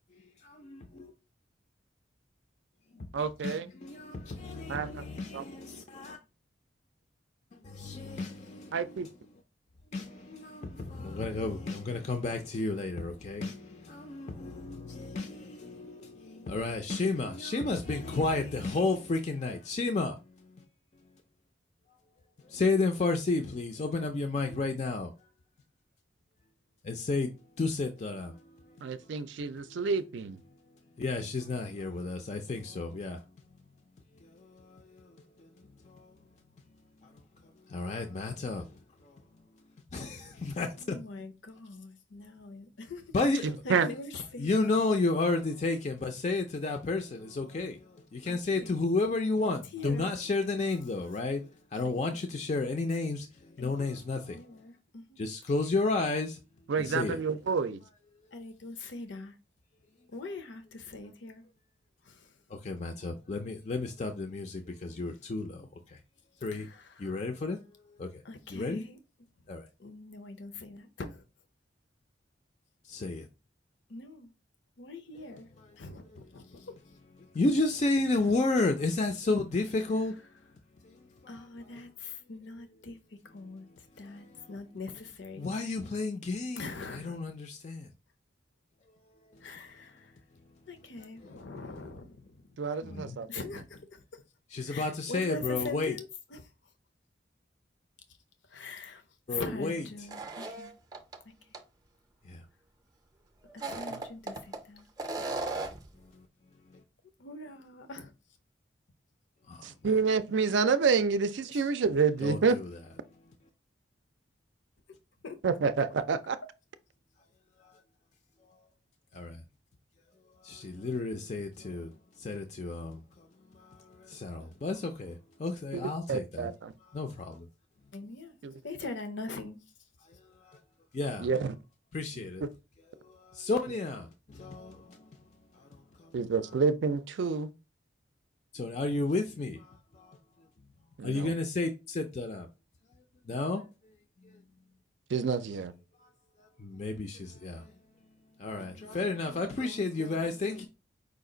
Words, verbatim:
Okay. I I think I'm gonna go. I'm gonna come back to you later, okay? All right, Shima. Shima's been quiet the whole freaking night. Shima, say it in Farsi, please. Open up your mic right now and say "Tuset dara." I think she's sleeping. Yeah, she's not here with us. I think so. Yeah. All right, Mato. Mato. Oh my god, now. But you, you know you already taken, but say it to that person. It's okay. You can say it to whoever you want. Here. Do not share the name though, right? I don't want you to share any names, no names, nothing. Just close your eyes. For example, your voice. And I don't say that. Why I have to say it here? Okay, Mato. Let me let me stop the music because you're too low. Okay. Three. You ready for it? Okay. Okay. You ready? All right. No, I don't say that. Say it. No. Why here? You just saying a word. Is that so difficult? Oh, that's not difficult. That's not necessary. Why are you playing games? I don't understand. Okay. She's about to say it, bro. Wait. Bro, wait. Okay. Yeah. Kıymet mizanı ve İngilizce çıkmış dedi. Don't do that. All right. She literally said it to said it to um Sarah. But it's okay. Okay, I'll take that. No problem. Yeah, better than nothing. Yeah. Yeah. Appreciate it. Sonia. She's sleeping too. So are you with me? Are no. you gonna say sit down? No? She's not here. Maybe she's yeah. All right. Fair enough. I appreciate you guys. Thank you.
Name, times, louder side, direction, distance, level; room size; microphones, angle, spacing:
voice 1, 0.2-0.9 2.9-3.1 3.4-6.2 7.5-9.1 9.9-20.2 22.4-25.1 26.8-27.3 27.6-28.4 31.0-33.2 34.2-35.1 35.4-35.5 35.9-36.1 37.0-37.1 37.7-38.7 39.0-39.2 39.9-41.0 43.1-43.5 44.4-54.4 55.2-56.4 56.8-57.2 62.5-66.0 66.4-66.7 67.0-67.6 68.0-68.1 68.5-68.8 69.5-69.7 72.9-73.3 75.2-75.4 76.1-76.2 77.3-80.1 80.8-81.5 84.0-84.5 85.4-87.9 91.2-91.4 92.8-93.2 94.5-96.0 99.3-99.9 102.3-102.4 106.1-106.2 109.5-109.7 111.5-111.6 112.2-112.8 117.6-117.7 119.1-119.4 120.4-121.9 122.2-123.3 123.5-126.5 126.9-127.5 130.4-130.6 130.9-131.3 131.9-132.4 133.0-135.1 135.5-135.7 136.0-136.1 138.5-140.2 141.0-142.5 143.3-143.6 144.2-144.3 146.6-147.7 148.4-150.7, left 3 dB, 35° left, 0.4 m, -32 dB
voice 2, 3.1-3.7 4.7-5.0 5.3-5.4 8.7-9.1 28.8-30.4 43.4-43.9 56.7-57.8 92.6-93.4 103.9-104.0 109.6-112.6 115.4-116.4 125.7-126.7 128.4-128.6 131.2-131.5 132.2-132.5 136.1-137.5 141.0-141.3 145.1-145.7, right 5 dB, 70° right, 0.4 m, -29 dB
voice 3, 40.8-43.0 43.4-44.5 48.3-48.8 49.4-50.1 51.8-52.3 53.6-55.2 56.9-57.4 58.3-59.3 60.1-61.4 62.0-62.3 66.5-67.1 68.2-69.0 69.8-71.2 73.9-74.3 74.8-75.5 75.8-76.7 81.3-83.0 83.3-83.7 84.0-85.5 86.6-87.2 89.4-90.1 90.7-92.3 92.8-94.2 94.6-96.5 98.5-99.0 99.3-100.7 103.5-104.9 105.2-105.7 107.2-108.1 115.2-115.4 127.9-128.4 128.6-129.6, left 3 dB, 75° left, 0.7 m, -43 dB
sound 1, 100.1-101.2 101.5-101.6 103.5-104.6 105.0-105.9, right 2 dB, 20° right, 0.5 m, -36 dB
5.0 x 2.4 x 3.8 m
head